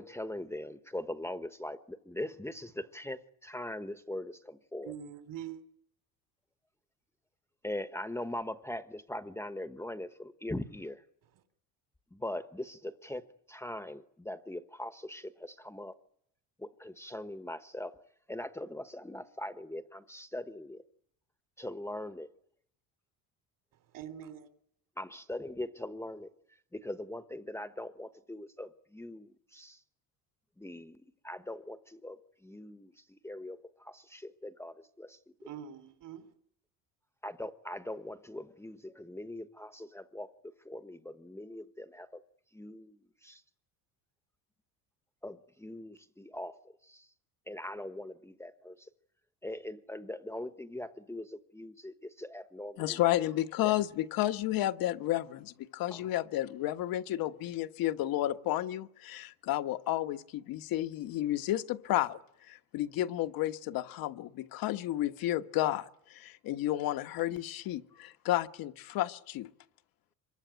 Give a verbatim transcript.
telling them for the longest, like this this is the tenth time this word has come forth. Mm-hmm. And I know Mama Pat just probably down there grinning from ear to ear, but this is the tenth time that the apostleship has come up with concerning myself. And I told them, I said, I'm not fighting it, I'm studying it to learn it. Amen. I'm studying it to learn it, because the one thing that I don't want to do is abuse the, I don't want to abuse the area of apostleship that God has blessed me with. Mm-hmm. I don't, I don't want to abuse it, because many apostles have walked before me, but many of them have abused, abused the office. And I don't want to be that person. And, and, and the, the only thing you have to do is abuse it, is to abnormally. That's right. And because because you have that reverence, because you have that reverential, obedient fear of the Lord upon you, God will always keep you. He said he, he resists the proud, but he gives more grace to the humble. Because you revere God and you don't want to hurt his sheep, God can trust you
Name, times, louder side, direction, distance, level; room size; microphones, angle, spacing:
voice 1, 0.0-4.9 7.6-11.0 12.1-12.8 13.0-13.2 13.5-15.9 16.6-18.0 18.3-20.8 21.6-22.3 25.0-26.3 26.7-29.8 30.6-35.2 37.2-40.3 40.6-42.2 42.5-43.4 45.2-46.6 46.8-47.1 47.5-48.9 49.4-53.0 53.6-53.7 55.9-56.1, left 1 dB, 5° left, 1.1 m, -41 dB
voice 2, 4.8-5.6 23.9-24.5 35.5-36.3, right 9 dB, 60° right, 3.3 m, -44 dB
voice 3, 52.8-62.2 62.5-69.5, left 14 dB, 65° left, 1.3 m, -32 dB
26.0 x 23.0 x 9.3 m
cardioid pair, 120°, 38 cm